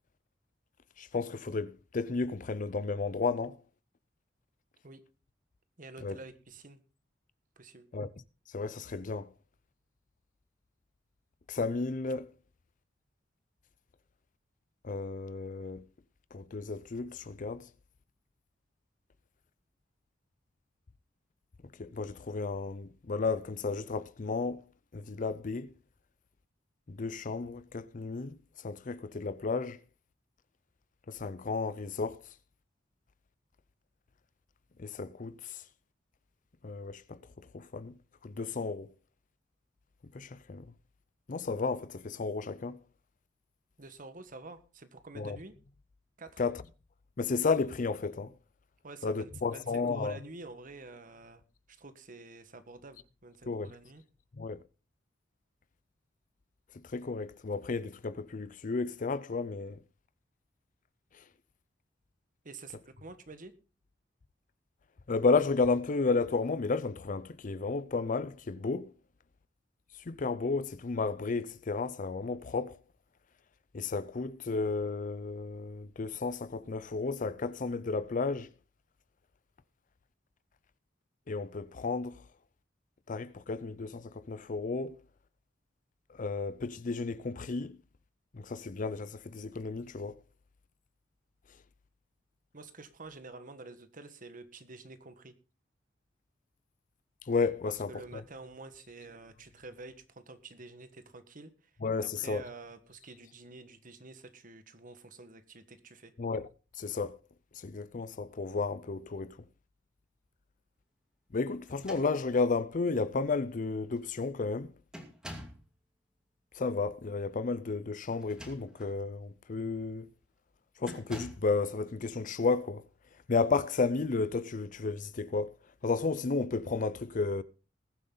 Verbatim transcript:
Je pense qu'il faudrait peut-être mieux qu'on prenne dans le même endroit, non? Oui. Et un hôtel Ouais, avec piscine, possible. ouais. C'est vrai, ça serait bien. Xamil, euh, pour deux adultes, je regarde. Ok, bon, j'ai trouvé un. Voilà, comme ça, juste rapidement. Villa B, deux chambres, quatre nuits. C'est un truc à côté de la plage. Là, c'est un grand resort. Et ça coûte. Euh, ouais, je suis pas trop trop fan. Ça coûte deux cents euros. Un peu cher quand même. Non, ça va en fait, ça fait cent euros chacun. deux cents euros, ça va. C'est pour combien de Ouais. nuits? Quatre. Quatre. Mais c'est ça les prix en fait, hein. Ouais, Ça va c'est de vingt vingt-cinq trois cents euros la à. nuit. En vrai, euh, je trouve que c'est c'est abordable. Vingt-cinq euros la Correct. nuit. Ouais, c'est très correct. Bon, après, il y a des trucs un peu plus luxueux, et cetera. Tu vois, mais. Et ça s'appelle comment, tu m'as dit? Euh, bah là, je regarde un peu aléatoirement, mais là, je viens de trouver un truc qui est vraiment pas mal, qui est beau. Super beau, c'est tout marbré, et cetera. Ça a l'air vraiment propre. Et ça coûte euh, deux cent cinquante-neuf euros, c'est à quatre cents mètres de la plage. Et on peut prendre, tarif pour quatre mille deux cent cinquante-neuf euros, euh, petit déjeuner compris. Donc ça c'est bien, déjà ça fait des économies, tu vois. Moi, ce que je prends généralement dans les hôtels, c'est le petit déjeuner compris. Ouais, ouais, c'est Parce que le important. matin, au moins, c'est, euh, tu te réveilles, tu prends ton petit déjeuner, t'es tranquille. Ouais, c'est Après, ça. euh, pour ce qui est du dîner, du déjeuner, ça, tu, tu vois en fonction des activités que tu fais. Ouais, c'est ça. C'est exactement ça, pour voir un peu autour et tout. Bah écoute, franchement, là je regarde un peu, il y a pas mal de d'options quand même. Ça va, il y, a il y a pas mal de, de chambres et tout, donc euh, on peut. Je pense qu'on peut juste. Bah, ça va être une question de choix, quoi. Mais à part que ça mille, toi, tu, tu veux visiter quoi? De toute façon, sinon, on peut prendre un truc. euh,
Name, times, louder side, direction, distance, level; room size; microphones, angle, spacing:
voice 1, 1.0-3.6 6.0-6.2 7.9-8.1 8.5-9.3 11.5-12.3 14.8-15.8 16.3-17.6 21.8-24.6 24.9-25.7 26.9-28.4 28.6-29.8 31.1-32.2 34.8-35.4 36.6-37.2 37.5-37.9 38.2-38.9 40.1-40.7 41.3-42.8 45.2-45.4 46.4-46.6 47.2-48.3 49.0-50.1 53.5-53.7 54.4-54.6 56.9-59.8 65.1-68.9 70.1-72.8 73.7-78.5 81.3-82.2 83.1-85.0 86.2-87.8 88.3-90.1 97.3-98.2 101.8-102.4 106.2-106.5 106.8-107.2 107.6-109.4 111.3-114.7 116.6-120.1 120.8-122.8 123.3-125.5 125.8-127.4, left 4 dB, 45° left, 0.5 m, -32 dB
voice 2, 5.8-6.8 7.6-7.9 43.8-45.5 46.2-46.4 48.8-51.4 51.7-54.0 62.4-63.5 92.5-95.4 97.6-101.7 102.0-106.1, right 3 dB, 45° right, 1.4 m, -48 dB
sound 1, 111.7-112.6 113.5-113.6 113.9-114.3 114.9-115.7 118.1-119.0 119.5-119.7 120.8-121.5, equal, 5° right, 2.4 m, -47 dB
20.0 x 7.8 x 3.9 m
head